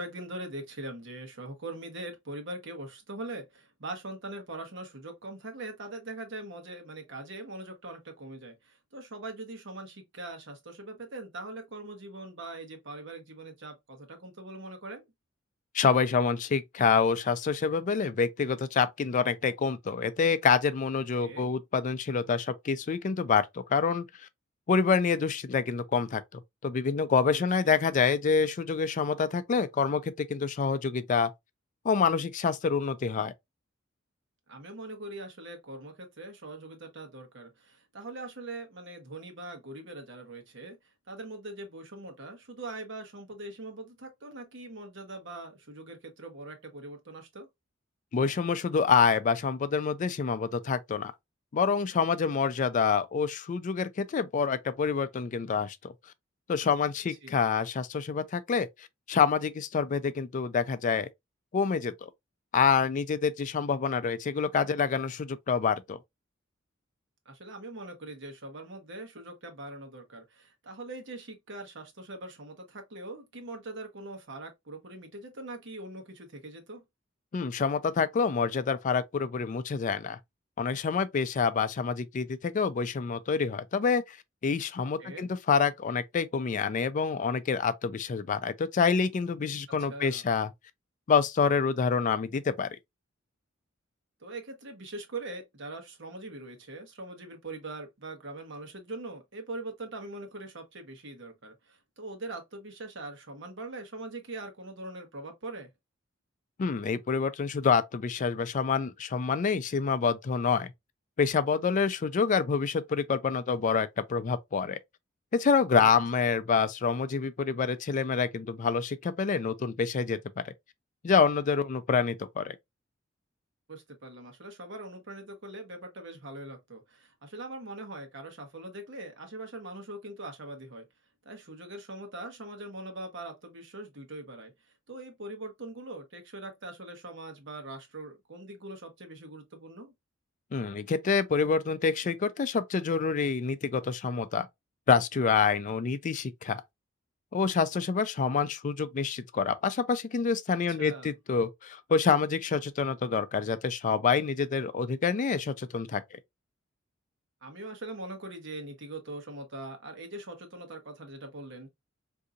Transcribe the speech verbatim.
কয়েকদিন ধরে দেখছিলাম যে সহকর্মীদের পরিবার কেউ অসুস্থ হলে বা সন্তানের পড়াশোনার সুযোগ কম থাকলে তাদের দেখা যায় মজে মানে কাজে মনোযোগটা অনেকটা কমে যায়। তো সবাই যদি সমান শিক্ষা আর স্বাস্থ্যসেবা পেতেন তাহলে কর্মজীবন বা এই যে পারিবারিক জীবনের চাপ কতটা কমতো বলে মনে করেন? সবাই সমান শিক্ষা ও স্বাস্থ্যসেবা পেলে ব্যক্তিগত চাপ কিন্তু অনেকটাই কমতো। এতে কাজের মনোযোগ ওকে। ও উৎপাদনশীলতা সবকিছুই কিন্তু বাড়তো, কারণ পরিবার নিয়ে দুশ্চিন্তা কিন্তু কম থাকতো। তো বিভিন্ন গবেষণায় দেখা যায় যে সুযোগের সমতা থাকলে কর্মক্ষেত্রে কিন্তু সহযোগিতা ও মানসিক স্বাস্থ্যের উন্নতি হয়। আমিও মনে করি আসলে কর্মক্ষেত্রে সহযোগিতাটা দরকার। তাহলে আসলে মানে ধনী বা গরিবেরা যারা রয়েছে তাদের মধ্যে যে বৈষম্যটা শুধু আয় বা সম্পদে সীমাবদ্ধ থাকতো নাকি মর্যাদা বা সুযোগের ক্ষেত্রে বড় একটা পরিবর্তন আসতো? বৈষম্য শুধু আয় বা সম্পদের মধ্যে সীমাবদ্ধ থাকতো না, বরং সমাজে মর্যাদা ও সুযোগের ক্ষেত্রে বড় একটা পরিবর্তন কিন্তু আসতো। তো সমান বুঝছি। শিক্ষা আর স্বাস্থ্যসেবা থাকলে সামাজিক স্তর ভেদে কিন্তু দেখা যায় কমে যেত। আর নিজেদের যে সম্ভাবনা রয়েছে এগুলো কাজে লাগানোর সুযোগটাও বাড়তো। আসলে আমি মনে করি যে সবার মধ্যে সুযোগটা বাড়ানো দরকার। তাহলে এই যে শিক্ষা আর স্বাস্থ্যসেবার সমতা থাকলেও কি মর্যাদার কোনো ফারাক পুরোপুরি মিটে যেত নাকি অন্য কিছু থেকে যেত? হুম, সমতা থাকলেও মর্যাদার ফারাক পুরোপুরি মুছে যায় না। অনেক সময় পেশা বা সামাজিক রীতি থেকেও বৈষম্য তৈরি হয়, তবে এই সমতা ওকে। কিন্তু ফারাক অনেকটাই কমিয়ে আনে এবং অনেকের আত্মবিশ্বাস বাড়ায়। তো চাইলেই কিন্তু বিশেষ কোনো আচ্ছা। পেশা বা স্তরের উদাহরণ আমি দিতে পারি। তো এক্ষেত্রে বিশেষ করে যারা শ্রমজীবী রয়েছে, শ্রমজীবীর পরিবার বা গ্রামের মানুষের জন্য এই পরিবর্তনটা আমি মনে করি সবচেয়ে বেশিই দরকার। তো ওদের আত্মবিশ্বাস আর সম্মান বাড়লে সমাজে কি আর কোনো ধরনের প্রভাব পড়ে? হুম, এই পরিবর্তন শুধু আত্মবিশ্বাস বা সমান সম্মান নেই সীমাবদ্ধ নয়। পেশা বদলের সুযোগ আর ভবিষ্যৎ পরিকল্পনাতেও বড় একটা প্রভাব পড়ে। এছাড়াও আচ্ছা। গ্রামের বা শ্রমজীবী পরিবারের ছেলেমেয়েরা কিন্তু ভালো শিক্ষা পেলে নতুন পেশায় যেতে পারে, যা অন্যদের অনুপ্রাণিত করে। বুঝতে পারলাম। আসলে সবার অনুপ্রাণিত করলে ব্যাপারটা বেশ ভালোই লাগতো। আসলে আমার মনে হয় কারো সাফল্য দেখলে আশেপাশের মানুষও কিন্তু আশাবাদী হয়। তাই সুযোগের সমতা সমাজের মনোভাব আর আত্মবিশ্বাস দুটোই বাড়ায়। তো এই পরিবর্তনগুলো টেকসই রাখতে আসলে সমাজ বা রাষ্ট্রর কোন দিকগুলো সবচেয়ে বেশি গুরুত্বপূর্ণ? হুম, এক্ষেত্রে পরিবর্তন টেকসই করতে সবচেয়ে জরুরি নীতিগত সমতা, রাষ্ট্রীয় আইন ও নীতি শিক্ষা ও স্বাস্থ্যসেবার সমান সুযোগ নিশ্চিত করা। পাশাপাশি কিন্তু স্থানীয় আচ্ছা। নেতৃত্ব ও সামাজিক সচেতনতা দরকার, যাতে সবাই নিজেদের অধিকার নিয়ে সচেতন থাকে। আমিও আসলে মনে করি যে নীতিগত সমতা আর এই যে সচেতনতার কথা যেটা বললেন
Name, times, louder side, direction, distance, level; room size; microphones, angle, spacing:
voice 1, 0.0-15.0 21.2-21.5 27.6-27.8 34.5-40.8 41.1-47.5 57.1-57.4 67.3-76.8 85.0-85.3 89.8-90.2 94.2-105.7 115.8-115.9 123.7-130.8 131.2-134.5 134.9-139.9 150.7-151.1 157.4-161.7, right 2 dB, 65° right, 1.0 m, -42 dB
voice 2, 15.7-24.0 24.7-31.3 31.8-33.3 48.1-51.1 51.5-55.9 56.5-58.7 59.1-61.1 61.5-62.1 62.5-66.0 77.3-80.2 80.6-84.2 84.4-90.5 91.1-92.7 106.6-110.7 111.2-114.8 115.3-120.5 121.0-122.6 140.5-144.5 144.9-146.6 147.3-156.0, left 5 dB, 40° left, 0.3 m, -27 dB
3.8 x 2.7 x 2.4 m
head